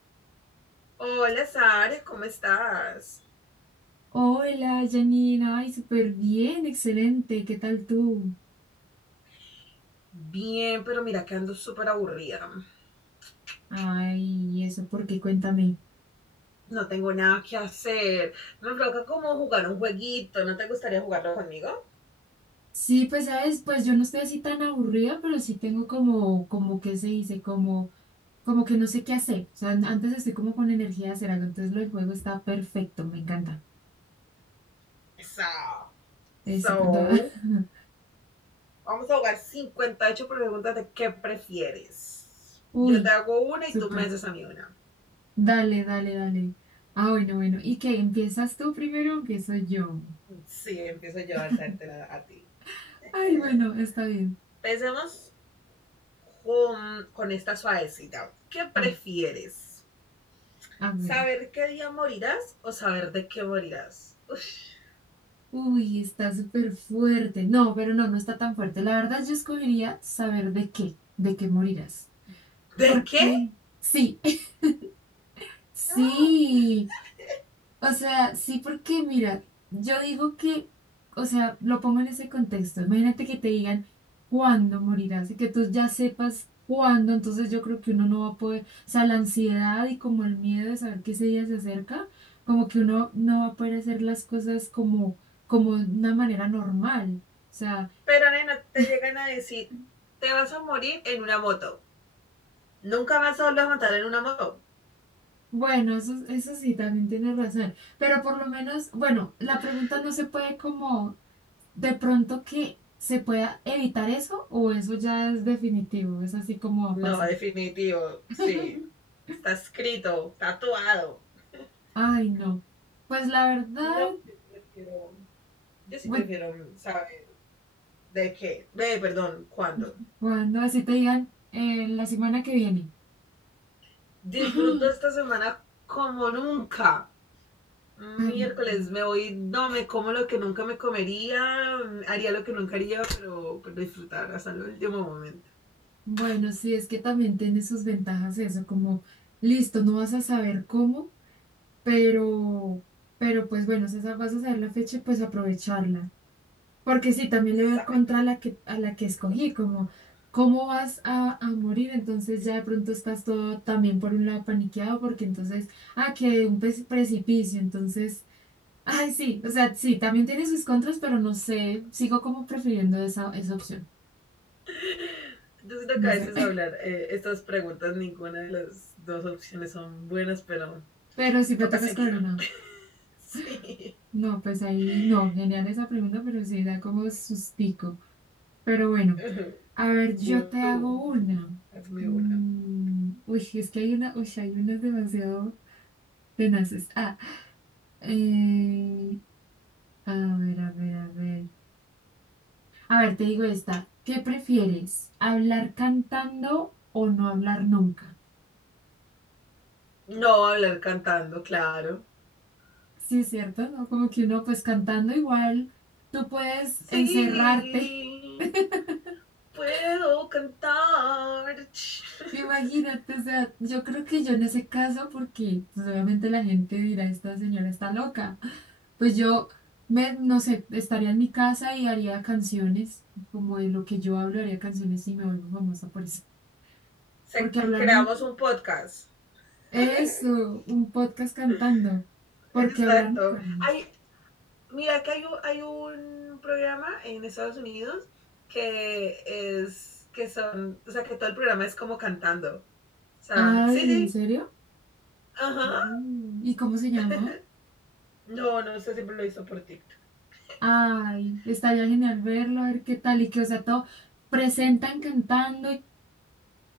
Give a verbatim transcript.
Hola, Sara, ¿cómo estás? Hola, Janina, ay, súper bien, excelente, ¿qué tal tú? Bien, pero mira que ando súper aburrida. Ay, eso, ¿por qué? Cuéntame. No tengo nada que hacer. Me provoca como jugar un jueguito. ¿No te gustaría jugarlo conmigo? Sí, pues sabes, pues yo no estoy así tan aburrida, pero sí tengo como, como que se dice, como, como que no sé qué hacer. O sea, antes estoy como con energía de hacer algo, entonces lo del juego está perfecto, me encanta. Eso. Eso, cuando- So, vamos a jugar cincuenta y ocho preguntas de qué prefieres. Yo te Uy, hago una y tú me súper. haces a mí una. Dale, dale, dale. Ah, bueno, bueno. ¿Y qué? ¿Empiezas tú primero o empiezo yo? Sí, empiezo yo a hacértela a ti. Ay, bueno, está bien. Empecemos con, con esta suavecita. ¿Qué Ah, prefieres? a ver. ¿Saber qué día morirás o saber de qué morirás? Uf. Uy, está súper fuerte. No, pero no, no está tan fuerte. La verdad, yo escogería saber de qué, de qué morirás. ¿De qué? Porque sí, No. sí. O sea, sí, porque mira, yo digo que, o sea, lo pongo en ese contexto. Imagínate que te digan cuándo morirás y que tú ya sepas cuándo. Entonces yo creo que uno no va a poder, o sea, la ansiedad y como el miedo de saber que ese día se acerca, como que uno no va a poder hacer las cosas como, como de una manera normal. O sea, Pero nena, te llegan a decir, te vas a morir en una moto. Nunca más a volver a montar en una moto. bueno, eso, eso sí, también tienes razón. Pero por lo menos, bueno, la pregunta no se puede como de pronto que se pueda evitar eso o eso ya es definitivo, es así como va a No, pasar. definitivo, sí. Está escrito, tatuado. Ay, no. Pues la verdad, No, yo prefiero, yo sí bueno, prefiero saber de qué. De, perdón, cuándo. cuando así te digan eh, la semana que viene. Disfruto esta semana como nunca. Ay, Miércoles no. me voy, no me como lo que nunca me comería, haría lo que nunca haría, pero, pero disfrutar hasta el último momento. Bueno, sí, es que también tiene sus ventajas eso, como listo, no vas a saber cómo, pero, pero pues bueno, si esa- vas a saber la fecha, pues aprovecharla. Porque sí, también le veo contra a Exacto. la que, a la que escogí, como cómo vas a, a morir, entonces ya de pronto estás todo también por un lado paniqueado, porque entonces, ah, que un pe- precipicio, entonces, ay, sí, o sea, sí, también tiene sus contras, pero no sé, sigo como prefiriendo esa, esa opción, Yo siento que a no sé. veces hablar eh, estas preguntas, ninguna de las dos opciones son buenas, pero Pero si me toca toca escoger seguir. una. Sí. No, pues ahí no, genial esa pregunta, pero sí da como sustico. Pero bueno. A ver, yo te Tú, hago una. hazme una. Mm, uy, es que hay una, uy, hay unas demasiado tenaces. Ah, eh, a ver, a ver, a ver. A ver, te digo esta. ¿Qué prefieres? ¿Hablar cantando o no hablar nunca? No hablar cantando, claro. Sí, es cierto, ¿no? Como que uno, pues cantando igual, tú puedes encerrarte. Sí, puedo cantar. Imagínate, o sea, yo creo que yo en ese caso, porque pues obviamente la gente dirá, esta señora está loca. Pues yo, me, no sé, estaría en mi casa y haría canciones, como de lo que yo hablo, haría canciones y me vuelvo famosa por eso. Se, Porque hablar nunca, creamos un podcast. eso, un podcast cantando, porque hablar Exacto. nunca. Hay, mira que hay un, hay un programa en Estados Unidos que es, que son, o sea, que todo el programa es como cantando. O sea, sí, Ay, ¿en sí, serio? ajá. Mm, ¿y cómo se llama? No, no sé, siempre lo hizo por TikTok. Ay, estaría genial verlo, a ver qué tal, y que, o sea, todo presentan cantando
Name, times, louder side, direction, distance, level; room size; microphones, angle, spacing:
voice 1, 1.0-3.0 9.4-9.6 10.1-12.7 13.2-13.3 16.7-21.8 35.2-35.9 36.6-37.3 38.8-42.2 42.8-44.7 50.3-52.4 53.0-53.4 54.6-55.3 56.4-59.5 61.1-63.9 64.3-64.8 72.7-73.4 75.9-76.3 76.9-77.0 77.3-77.4 98.1-99.7 100.2-101.8 102.8-104.6 109.6-110.0 116.9-118.8 119.4-121.1 121.5-121.7 123.8-124.0 124.5-125.1 125.9-127.2 128.1-129.9 134.2-135.6 135.9-137.0 138.0-145.4 146.2-146.4 157.8-157.9 174.7-180.8 181.2-181.3 181.6-182.8 183.3-183.9 184.9-185.2 189.2-189.5 190.3-190.9 191.8-192.3 210.1-212.0 216.9-218.5 219.5-222.4 237.3-237.5 237.8-239.0 239.7-240.2 241.5-241.8 242.5-243.8 244.7-248.0 248.5-249.8 250.1-252.6 253.3-254.1 255.3-256.0 257.0-257.4 258.3-259.8 260.5-260.6, left 3 dB, 30° left, 1.0 m, -28 dB
voice 2, 4.1-8.3 13.7-15.8 22.8-27.9 28.5-33.6 36.5-37.6 42.7-43.1 43.7-44.0 45.4-46.5 47.0-50.1 51.5-51.7 52.7-54.3 58.8-58.9 60.8-61.2 65.5-70.9 71.2-71.9 72.9-73.5 73.8-74.7 75.4-75.5 76.0-76.9 77.8-79.4 79.7-80.6 81.2-83.8 84.3-86.4 86.7-92.0 92.5-95.1 95.5-97.2 97.6-97.9 98.8-98.9 99.7-99.8 105.5-111.1 111.8-112.7 113.1-117.3 118.4-118.9 119.3-119.4 122.0-122.6 123.1-124.1 126.0-126.2 129.8-129.9 130.2-131.3 131.5-132.9 134.4-134.9 138.2-138.9 146.1-149.0 149.4-151.0 151.9-152.8 153.2-156.1 156.9-159.8 160.3-168.1 168.9-173.8 176.0-176.5 181.2-182.4 183.3-183.6 184.1-188.0 188.7-189.2 189.8-191.6 192.0-195.5 196.4-197.4 198.0-199.2 200.1-201.5 202.9-204.9 205.2-206.7 206.9-208.1 213.1-215.6 216.1-217.9 218.4-219.0 219.7-219.9 222.3-228.6 229.0-229.4 229.9-232.9 233.3-236.2 237.4-238.0 239.7-242.0 242.5-243.7 253.4-254.4 255.6-257.3 260.6-264.0 264.3-265.7, right 2 dB, 20° right, 0.6 m, -25 dB
3.0 x 2.0 x 2.3 m
head